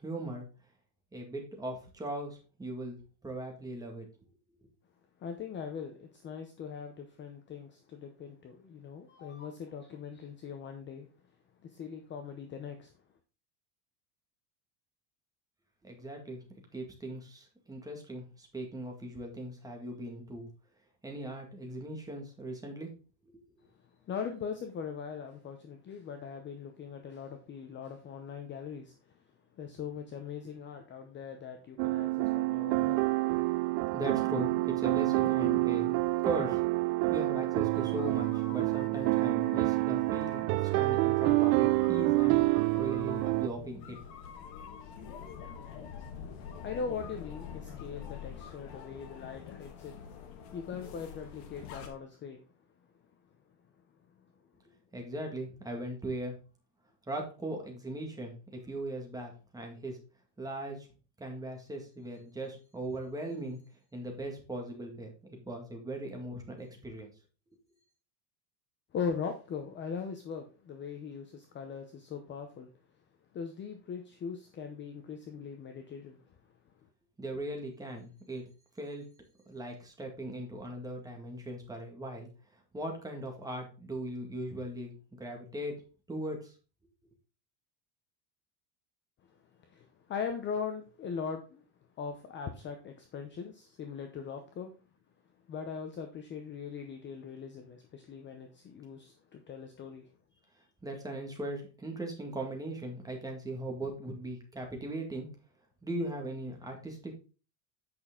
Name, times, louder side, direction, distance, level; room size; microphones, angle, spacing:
voice 1, 0.0-0.5 1.1-4.1 15.8-16.4 16.7-20.5 21.0-22.9 33.9-36.0 36.2-36.6 37.1-42.4 42.8-44.0 54.9-56.3 57.1-60.0 60.4-60.9 61.2-63.6 63.9-67.1 77.2-78.4 78.8-79.1 79.5-82.3 82.7-85.7 86.1-86.5 100.8-105.3 105.8-107.1, right 1 dB, 5° right, 1.9 m, -39 dB
voice 2, 5.2-11.1 11.7-12.9 24.1-28.9 29.6-33.3 45.9-49.9 50.5-52.4 68.9-72.7 73.3-76.2 89.7-91.6 92.0-94.7 95.5-100.4, left 6 dB, 25° left, 0.7 m, -40 dB
sound 1, 31.8-43.5, right 22 dB, 80° right, 0.6 m, -28 dB
sound 2, 37.7-43.4 43.8-46.2 46.4-49.4, left 8 dB, 85° left, 1.7 m, -52 dB
sound 3, 41.6-51.9, left 7 dB, 60° left, 1.8 m, -46 dB
8.7 x 6.2 x 3.7 m
cardioid pair, 160°, 49 cm